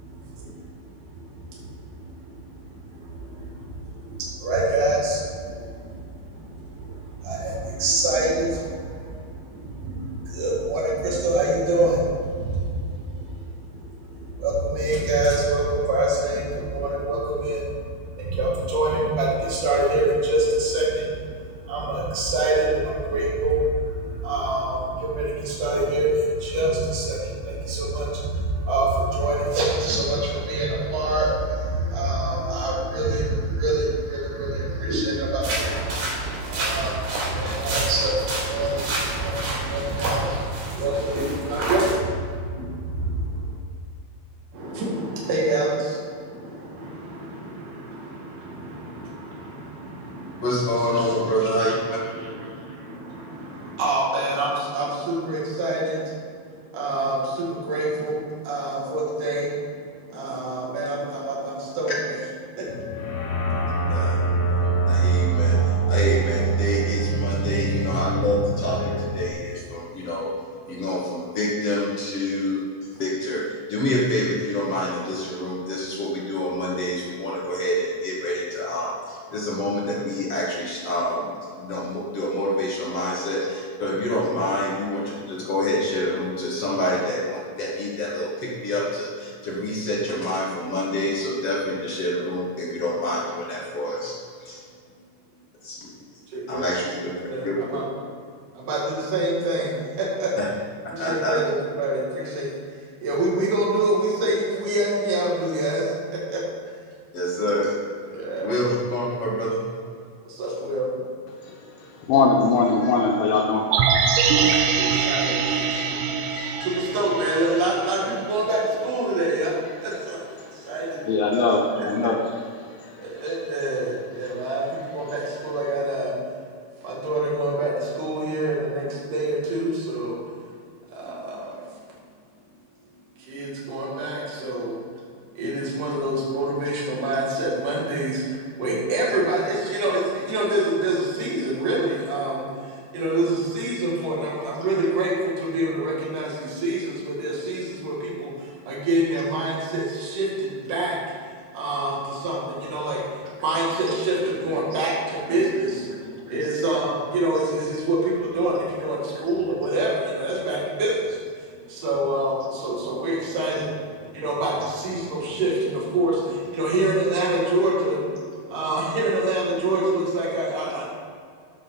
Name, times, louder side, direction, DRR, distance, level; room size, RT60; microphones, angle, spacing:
voice 1, 0.0-21.4 21.7-43.6 44.5-50.5 51.0-51.1 51.9-56.1 56.7-62.2 62.5-62.8 63.3-63.5 63.8-63.9 65.7-65.9 96.3-97.8 98.5-100.3 100.9-102.5 103.0-105.9 106.3-106.4 107.4-107.5 108.1-108.8 110.3-110.9 114.3-119.5 119.8-120.2 120.5-121.0 121.8-121.9 123.0-126.2 126.8-130.2 130.9-131.6 133.3-134.8 135.4-151.0 151.5-168.0 168.5-171.0, right 2 dB, 50° right, -5 dB, 3.5 m, -26 dB
sound 1, 35.4-41.9, right 2 dB, 70° right, 5.5 m, -29 dB
voice 2, 50.4-51.7 63.9-64.2 64.9-70.3 70.7-73.4 73.7-94.1 94.4-94.6 95.6-96.0 96.5-96.8 97.4-97.8 100.4-100.5 100.8-101.4 107.1-107.7 108.4-109.6 114.3-114.5, left 1 dB, 45° left, -5 dB, 2.1 m, -27 dB
sound 2, 62.7-69.3, right 3 dB, 65° left, 3.4 m, -23 dB
voice 3, 112.1-113.7 114.9-115.3 115.6-115.9 116.4-116.5 120.7-120.8 121.1-122.2 122.8-122.9, left 4 dB, 90° left, -2 dB, 3.5 m, -21 dB
sound 3, 113.7-117.9 118.2-118.3, right 6 dB, 90° right, 3.2 m, -23 dB
13.0 x 9.2 x 4.0 m, 2.2 s
omnidirectional pair, 5.2 m